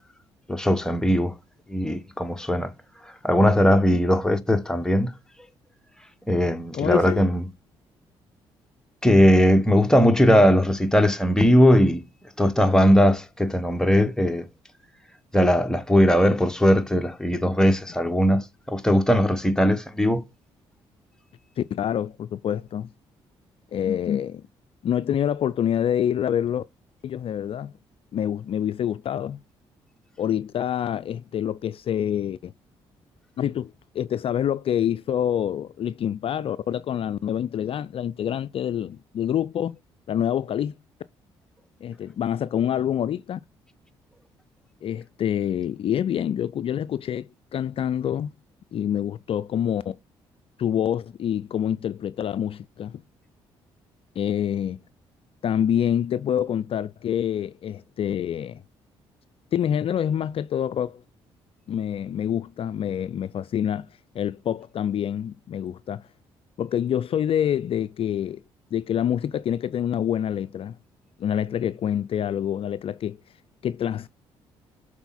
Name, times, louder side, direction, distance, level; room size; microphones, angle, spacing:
voice 1, 0.5-1.3 1.7-2.7 3.2-5.1 6.3-7.4 9.0-12.0 12.4-14.5 15.3-20.2, equal, 5° left, 1.3 m, -19 dB
voice 2, 6.7-7.2 21.6-22.9 23.7-24.4 24.8-26.6 27.0-27.7 28.1-29.4 30.2-32.5 33.4-39.8 40.1-40.7 41.8-43.4 44.8-48.3 48.7-50.0 50.6-53.0 54.2-54.8 55.4-58.6 59.5-61.0 61.7-63.9 64.1-66.1 66.6-68.4 68.7-70.8 71.2-73.2 73.6-74.1, left 9 dB, 50° left, 0.4 m, -26 dB
7.0 x 4.2 x 4.2 m
supercardioid pair, 55°, 12 cm